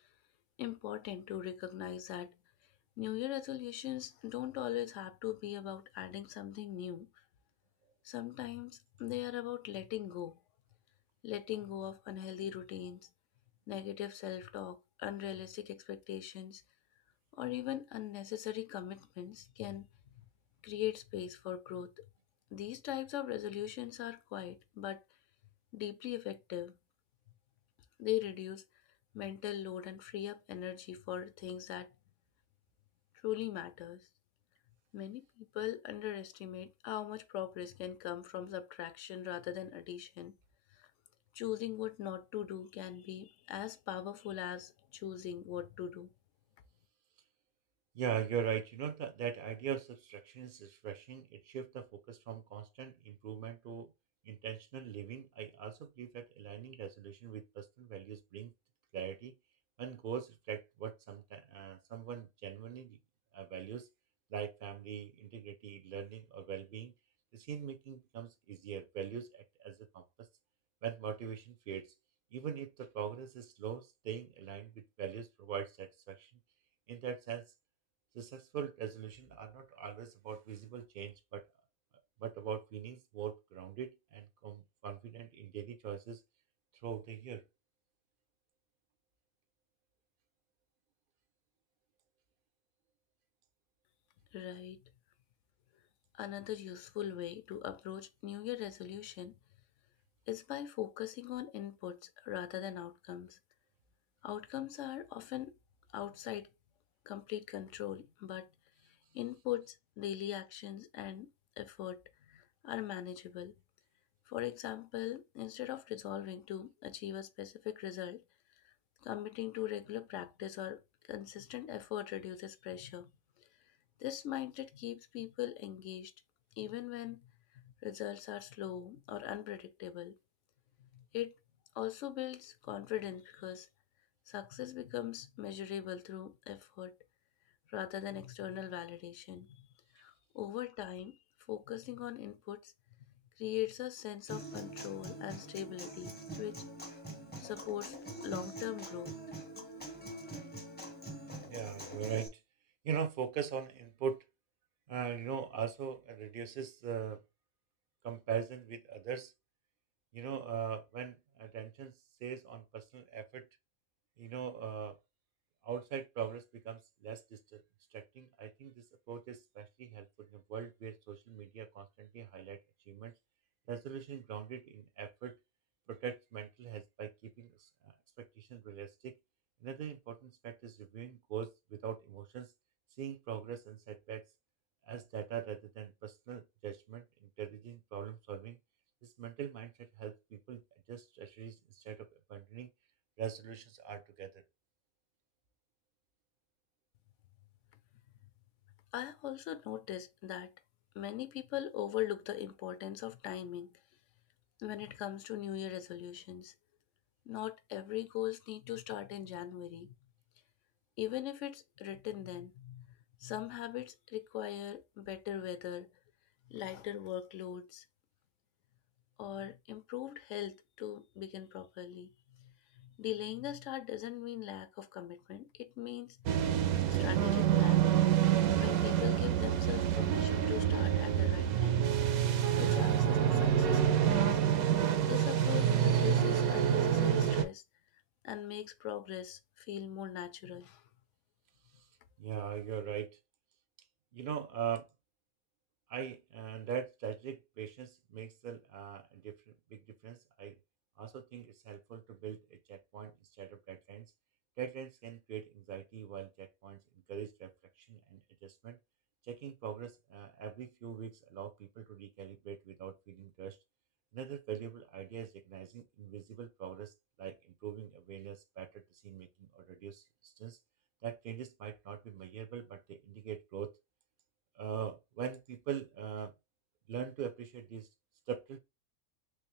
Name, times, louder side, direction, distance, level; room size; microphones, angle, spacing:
voice 1, 0.6-2.3 3.0-7.1 8.0-10.4 11.2-13.0 13.7-16.6 17.3-19.9 20.6-21.9 22.5-25.0 25.7-26.8 28.0-28.6 29.1-31.9 33.1-34.1 34.9-40.3 40.7-40.9 41.3-46.1 94.3-94.8 96.1-99.3 100.3-103.4 104.2-105.5 105.9-106.5 107.1-108.5 109.1-111.3 111.6-113.5 114.3-118.2 119.0-120.8 121.1-123.1 124.0-126.1 126.6-127.3 127.6-130.1 130.9-131.3 131.8-133.7 134.3-136.9 137.7-139.6 140.0-141.2 141.5-142.7 143.4-146.7 147.4-148.0 148.2-149.2 198.9-200.5 200.9-203.8 204.6-206.5 207.3-209.9 211.0-212.9 213.2-215.9 216.5-217.8 219.2-222.1 222.4-226.2 226.9-228.0 228.6-231.8 232.2-234.4 235.0-237.6 238.2-240.8, left 12 dB, 65° left, 0.8 m, -41 dB
voice 2, 47.9-53.9 54.2-58.5 58.9-59.3 59.8-63.0 63.3-63.9 64.3-66.9 67.3-70.3 70.8-71.9 72.3-76.3 76.9-77.5 78.1-81.4 82.2-86.2 86.8-87.4 151.4-152.4 152.8-154.2 154.9-157.2 158.0-159.3 160.1-161.9 162.2-163.5 164.2-165.0 165.6-167.6 167.9-172.6 172.9-173.1 173.7-175.4 175.9-179.1 179.6-182.5 183.0-184.2 184.8-188.6 189.0-190.6 190.9-192.7 193.2-194.4 241.8-241.9 242.2-243.2 244.1-244.9 245.9-250.6 251.0-254.1 254.6-258.8 259.3-263.6 264.1-266.9 267.2-270.6 271.0-273.7 274.6-276.4 276.9-277.9 278.3-278.6, right 8 dB, 60° right, 0.5 m, -42 dB
Human voice / Acoustic guitar, 144.3-152.3, right 1 dB, 10° left, 0.5 m, -45 dB
sound 1, 226.3-237.4, right 10 dB, 80° right, 1.1 m, -27 dB
3.4 x 3.3 x 3.0 m
omnidirectional pair, 1.5 m